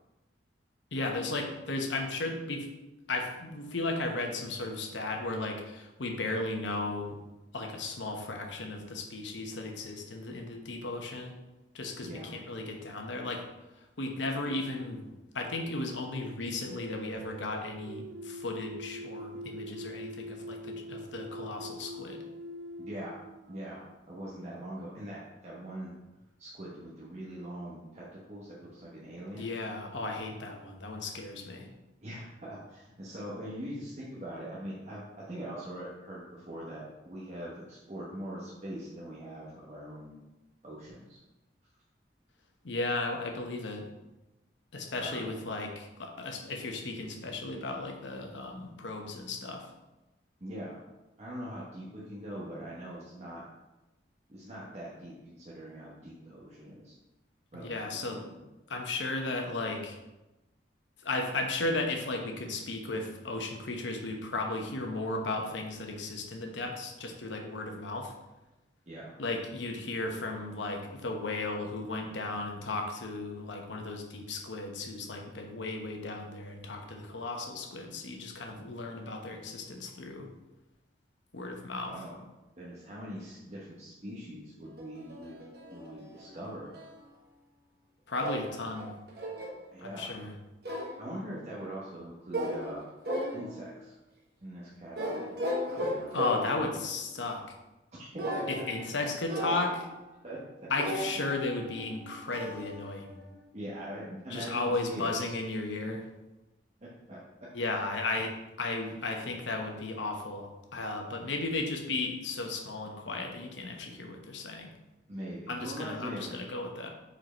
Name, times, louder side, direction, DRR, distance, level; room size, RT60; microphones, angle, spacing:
voice 1, 0.9-2.7 3.1-7.2 7.5-11.3 11.7-13.5 13.8-15.0 15.3-22.2 29.3-31.7 42.6-43.9 44.7-49.7 57.5-58.2 58.7-60.0 61.0-68.1 69.2-80.3 81.3-81.9 88.1-88.9 89.8-90.3 96.1-97.4 98.5-99.9 100.7-103.1 104.3-106.0 107.5-114.7 115.5-116.9, left 2 dB, 75° left, 3 dB, 0.9 m, -35 dB
voice 2, 12.0-12.4 22.8-23.2 23.5-25.9 26.4-29.5 32.0-40.2 40.6-41.2 45.0-45.3 50.4-50.8 51.2-53.4 54.3-56.9 57.5-58.4 68.9-69.1 81.9-82.2 82.6-85.4 85.7-86.7 89.7-90.2 91.0-92.9 93.3-93.9 94.4-96.1 97.9-98.4 100.2-100.7 103.5-105.3 107.1-107.2 115.1-116.3, right 1 dB, 35° right, -7 dB, 1.0 m, -42 dB
sound 1, 16.6-24.0, equal, 75° right, 0.4 m, -43 dB
sound 2, 84.8-87.0 88.2-89.6 90.6-91.1 92.3-92.8 93.0-93.8 95.0-96.7 98.2-99.0 99.3-99.9 100.8-103.4, equal, 55° right, 1.3 m, -36 dB
5.1 x 4.6 x 4.4 m, 1.0 s
head